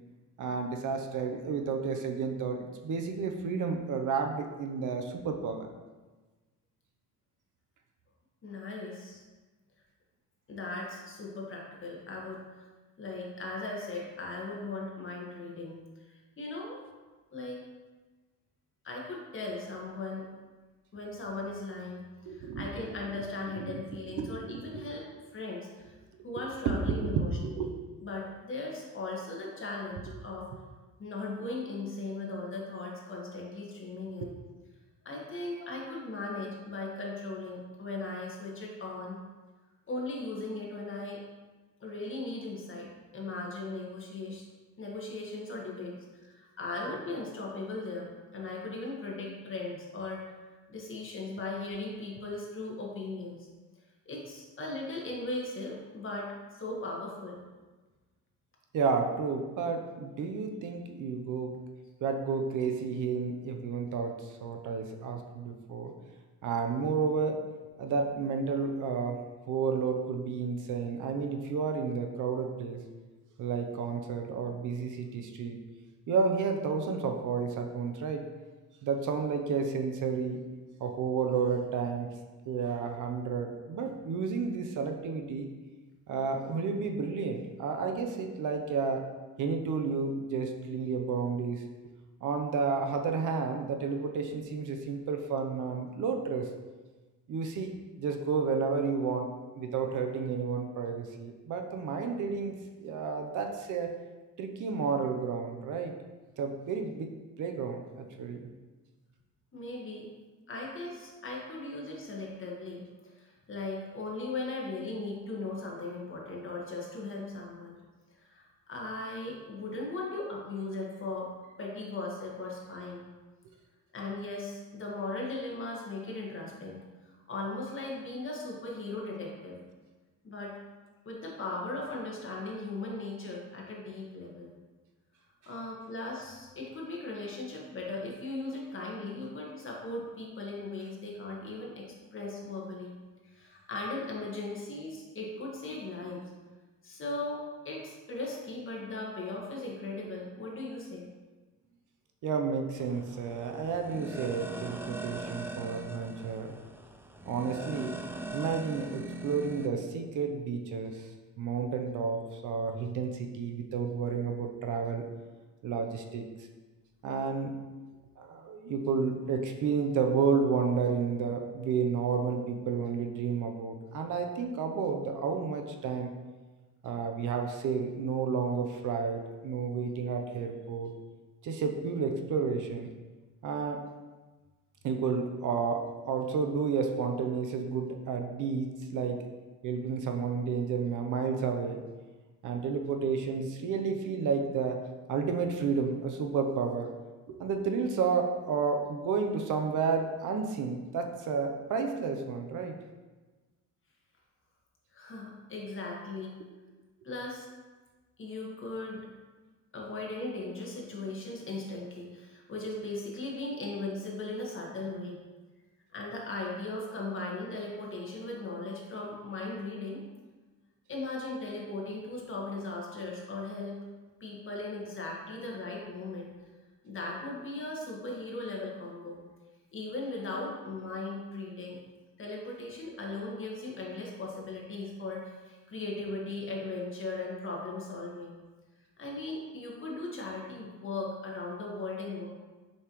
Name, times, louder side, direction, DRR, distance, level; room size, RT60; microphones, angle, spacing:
voice 1, 0.4-5.7 22.3-22.9 24.1-24.9 26.6-27.1 27.4-27.7 58.7-61.6 62.0-65.9 66.4-67.4 67.8-72.8 73.4-75.6 76.1-78.3 78.8-80.4 80.8-82.1 82.5-85.5 86.1-89.0 89.4-91.6 92.2-96.5 97.3-97.7 98.0-99.3 99.6-103.9 104.4-105.9 106.4-107.1 107.4-108.5 152.2-156.5 157.3-158.0 158.3-161.1 161.4-165.0 165.6-166.3 167.0-167.6 168.2-176.1 176.8-180.9 181.4-182.9 183.4-183.8 184.8-189.2 189.6-191.8 192.4-194.8 195.1-196.9 197.3-202.7, right 5 dB, 65° right, 4 dB, 0.7 m, -31 dB
voice 2, 8.4-9.2 10.5-12.7 13.0-15.8 16.1-16.8 17.3-17.6 18.8-20.3 20.9-22.0 22.3-25.1 25.3-26.0 26.2-27.3 27.6-27.7 28.0-30.5 31.0-34.3 35.0-39.2 39.9-41.2 41.8-44.4 44.8-50.2 50.7-53.4 54.0-57.4 109.5-110.1 110.5-112.8 113.2-117.8 118.2-121.3 121.6-123.1 123.9-129.6 130.2-130.5 131.0-134.5 135.5-143.0 143.2-146.3 146.8-151.1 204.9-206.3 207.0-207.5 208.2-209.1 209.7-215.2 215.9-220.0 220.9-223.8 224.2-226.3 226.8-229.2 229.7-231.8 232.2-238.4 239.0-242.3, left 2 dB, 40° left, -2 dB, 1.6 m, -38 dB
sound 1, 152.8-159.7, right 2 dB, 5° right, 0.3 m, -41 dB
6.7 x 5.5 x 3.1 m, 1.3 s
cardioid pair, 120°, 33 cm